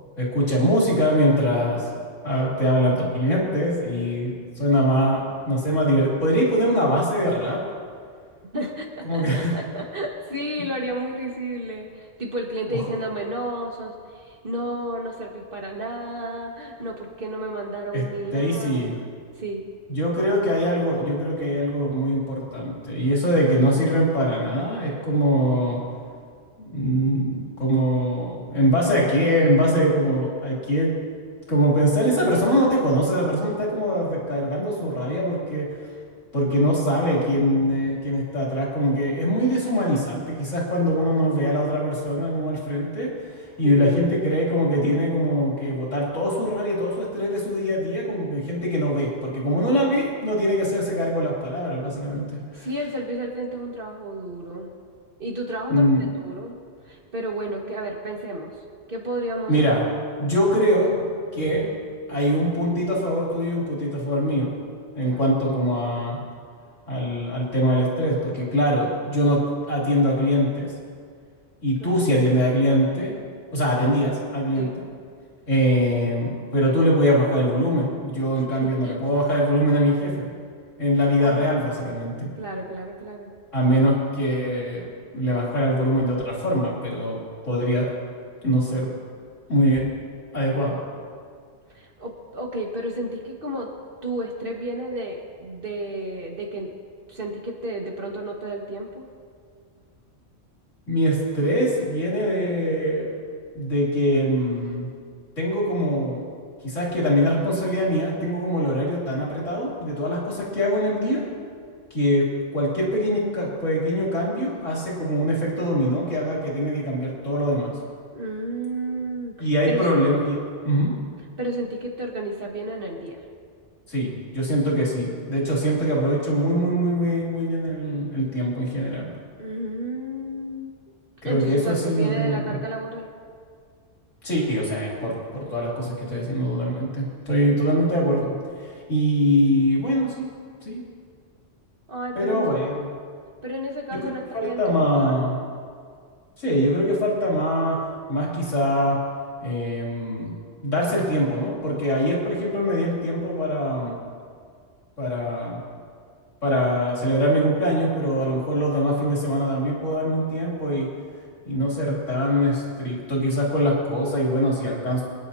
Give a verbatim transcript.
escuches música mientras ah, te hablan tus clientes y suena más, no sé, más divertido. ¿Podrías poner una base de rap? Como que... Sí, lo haría muy visible. Tipo el cliente diciéndome, no, sos, no, no servís para nada, no, ¿por qué no me mandaron mi...? Stacy, sí. Yo creo que hay algo, yo creo que hay algo muy importante. Y eso de que no sirven para nada es como... como ¿en base a qué? En base como, a qué... Como pensar, esa persona no te conoce, la persona está como descargando su rabia porque, porque no sabe quién... está atrás, como que es muy deshumanizante quizás cuando uno no ve a la otra persona como al frente y la gente cree como que tiene como que botar todo su rabia y todo su estrés de su día a día como que gente que no ve, porque como no la ve no tiene que hacerse cargo de las palabras básicamente. Sí, el servicio al cliente es un trabajo duro y tu trabajo también mm. es duro, pero bueno, que a ver, pensemos, ¿qué podríamos hacer? Mira, yo creo que hay un puntito a favor tuyo y un puntito a favor mío en cuanto como a Al, al tema del estrés, porque claro, yo no atiendo a clientes y tú sí atiendes a clientes, o sea, atendías a clientes, eh, pero tú le podías bajar el volumen, yo en cambio no le puedo bajar el volumen a mi jefe, en la vida real básicamente. Claro, claro, claro. A menos que le bajara el volumen de otra forma, pero podría no ser muy adecuado. O, ok, pero sentís que como tu estrés viene de De, de que sentís que te, de pronto no te da el tiempo. Mi estrés viene de, de que mmm, tengo como, quizás que también la responsabilidad mía, tengo como el horario tan apretado de todas las cosas que hago en el día, que cualquier pequeño, pequeño cambio hace como un efecto dominó que haga que tenga que cambiar todo lo demás. Mm, y hay problemas. Uh-huh. Pero sentís que te organizas bien en el día. Sí, yo siento que sí. De hecho, siento que aprovecho muy, muy, muy, muy, muy bien el, el tiempo en general. Mm. Creo Entonces, que eso es viene de la carga laboral. Sí, o sea, por, por todas las cosas que estoy diciendo totalmente. Estoy totalmente de acuerdo. Y bueno, sí, sí. Ay, pero bueno. Pero en ese caso no está falta más. Sí, yo creo que falta más, más quizá eh, darse el tiempo, ¿no? Porque ayer, por ejemplo, me di el tiempo para, para, para celebrar mi cumpleaños, pero a lo mejor los demás fines de semana también puedo darme un tiempo y, y no ser tan estricto quizás con las cosas y bueno, si alcanzo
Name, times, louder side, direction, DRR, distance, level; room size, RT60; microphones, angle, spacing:
voice 1, 0.2-1.9 2.2-7.6 9.0-9.6 12.7-12.8 17.9-18.0 18.3-19.0 19.9-25.8 26.6-30.9 31.5-35.7 36.3-52.7 55.7-56.1 59.5-59.8 60.2-61.1 61.3-61.7 62.1-64.5 64.9-66.2 66.9-70.7 71.6-73.1 73.5-74.9 75.5-80.3 80.8-82.3 83.5-87.2 87.5-87.9 88.4-88.9 89.5-89.8 90.3-90.8 100.9-103.1 103.5-104.9 105.4-106.2 106.6-111.2 111.9-117.7 119.4-120.4 120.6-120.9 123.9-129.1 131.2-132.6 134.2-138.3 138.9-140.3 140.7-140.8 142.2-142.9 144.0-145.4 146.4-147.8 148.1-149.0 149.4-150.4 150.6-153.9 155.0-155.6 156.4-160.9 161.5-165.0, equal, 90° left, -5 dB, 3.5 m, -23 dB
voice 2, 8.5-19.0 19.4-19.6 43.6-44.2 52.5-54.7 55.2-55.9 56.2-56.6 56.8-58.6 58.9-59.7 65.0-65.2 71.8-71.9 74.6-74.7 78.3-79.0 81.2-81.5 82.4-83.3 91.7-93.7 94.0-96.7 97.1-99.1 118.1-119.9 121.4-123.2 129.4-130.7 131.2-133.1 141.9-142.6 143.4-145.3, right 1 dB, 45° right, 0 dB, 1.9 m, -32 dB
24.5 x 10.0 x 2.8 m, 2.1 s
omnidirectional pair, 1.3 m